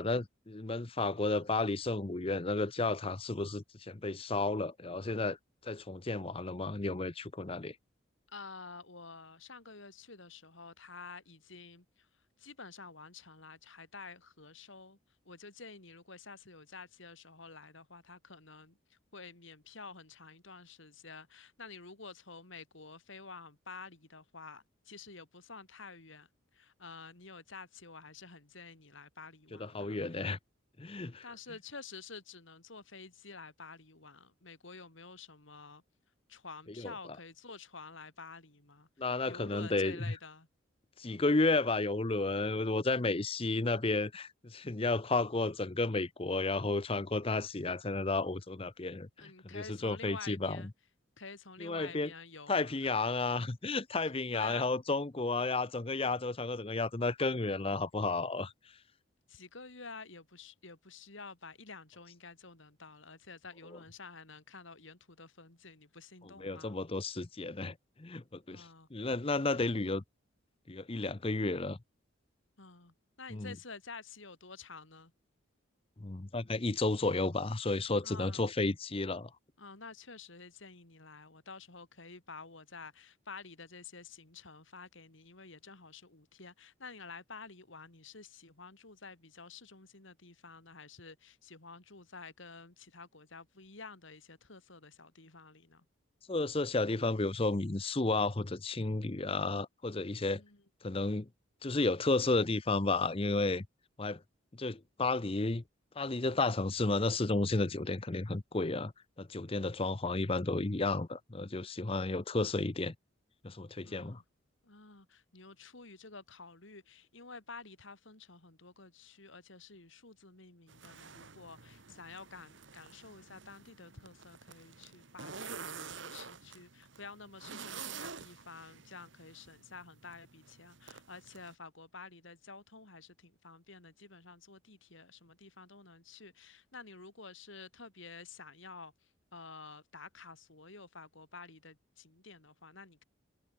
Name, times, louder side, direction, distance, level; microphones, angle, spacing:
voice 1, 0.0-5.4 5.6-7.8 29.6-30.4 30.8-31.3 36.8-36.9 39.0-40.0 41.0-50.6 51.6-52.1 52.5-58.5 66.4-70.0 70.7-71.8 73.3-73.5 76.0-79.3 96.3-100.4 100.8-101.3 101.6-103.7 104.0-104.2 104.6-105.6 106.0-108.9 109.2-112.9 113.4-114.2, left 3 dB, 25° left, 0.7 m, -32 dB
voice 2, 8.3-12.1 12.4-15.0 15.2-30.2 31.0-35.8 36.3-38.9 39.3-40.5 41.1-41.2 49.2-50.7 51.2-52.9 54.0-54.7 59.3-66.8 68.5-68.9 69.5-69.7 72.6-75.1 78.0-78.5 79.6-95.8 100.3-100.6 113.8-114.2 114.6-143.0, left 4 dB, 70° left, 2.9 m, -50 dB
sound 1, 120.7-131.5, right 5 dB, 65° right, 2.3 m, -49 dB
head